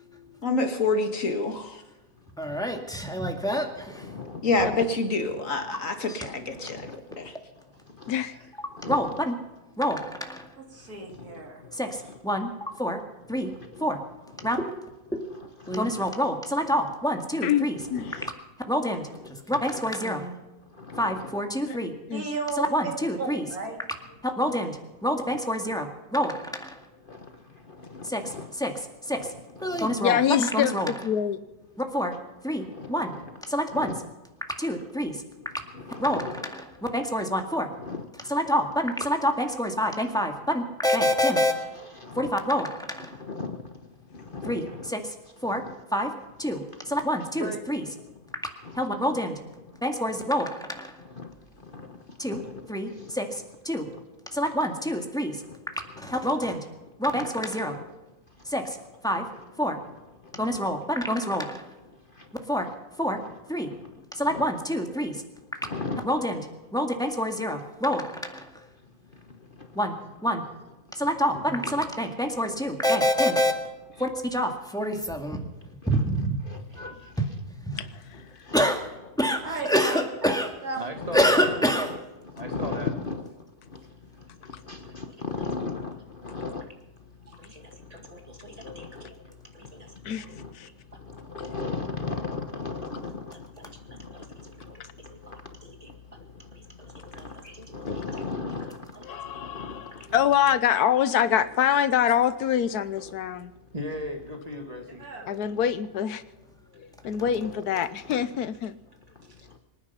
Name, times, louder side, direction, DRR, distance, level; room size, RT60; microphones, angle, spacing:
voice 1, 0.4-1.8 4.4-6.8, left 3 dB, 60° left, 6 dB, 2.1 m, -26 dB
voice 2, 2.4-4.1 6.1-6.2 8.9-9.4 9.8-10.4 11.7-12.5 12.8-13.0 13.3-13.5 13.8-14.0 14.4-14.8 15.1-15.3 15.7-17.8 18.7-20.3 21.0-21.9 22.6-23.5 24.4-26.8 28.0-28.7 29.1-29.2 29.6-30.9 31.9-32.1 32.4-33.1 33.5-33.9 34.6-35.2 36.0-36.2 36.5-36.6 36.9-37.7 38.3-41.5 42.2-43.1 44.4-45.1 45.4-45.6 45.9-46.1 46.4-47.8 48.7-49.3 49.8-50.9 52.2-52.4 52.7-53.9 54.3-55.4 56.0-56.6 57.0-57.8 58.5-58.8 59.0-59.2 59.6-59.8 60.4-61.6 62.5-62.7 63.0-63.2 63.5-63.7 64.1-65.2 66.0-66.4 66.7-68.5 69.8-70.0 70.2-70.4 71.0-73.5 74.0-75.5 75.9-76.4 76.8-77.3 77.7-77.8 78.5-78.9 79.2-80.5 81.1-81.9, equal, ahead, 3 dB, 1.9 m, -27 dB
voice 3, 3.9-4.6 6.5-6.9 8.0-8.1 8.8-9.1 11.3-11.4 12.1-12.2 14.4-14.7 15.3-16.0 17.7-18.3 19.1-19.2 19.6-19.8 20.8-21.3 27.1-27.3 27.9-28.5 29.2-29.3 29.6-30.0 32.6-33.3 33.7-34.1 35.7-36.5 37.7-38.0 41.5-42.3 43.2-43.6 44.2-44.9 45.5-45.6 48.6-48.8 49.1-49.2 51.2-51.3 51.7-51.9 52.3-52.6 53.0-53.1 55.3-55.4 57.1-57.4 57.7-57.8 60.4-60.6 63.1-63.3 64.3-64.5 65.6-66.0 71.3-71.4 71.7-71.8 75.9-76.1 76.5-76.9 78.5-78.6 81.0-81.6 81.9-82.0 82.4-83.3 84.7-86.7 88.6-89.1 90.3-90.5 91.1-93.3 97.1-98.8 99.3-99.8 101.3-101.4 103.0-103.1 104.5-104.7 107.2-108.3, left 4 dB, 40° left, 6 dB, 1.1 m, -37 dB
voice 4, 10.6-11.6 22.1-22.9 23.2-23.8 79.4-80.3 80.6-80.9 105.0-105.2, right 4 dB, 70° right, 2 dB, 3.0 m, -34 dB
voice 5, 17.4-18.1 21.6-21.8 22.1-22.3 30.0-31.4 77.8-77.9 90.0-90.2 90.5-90.7 99.1-103.5 105.3-106.2 107.0-108.7, left 9 dB, 90° left, 14 dB, 1.3 m, -25 dB
voice 6, 76.7-77.1 80.8-81.5 82.4-82.9 84.3-85.2 87.3-89.1 89.5-91.0 93.6-96.2 96.5-98.2 98.9-99.2 99.9-100.2 103.7-105.0 107.0-107.1 108.9-109.2, equal, 25° right, 4 dB, 2.0 m, -42 dB
25.5 x 9.7 x 5.7 m, 1.1 s
omnidirectional pair, 1.6 m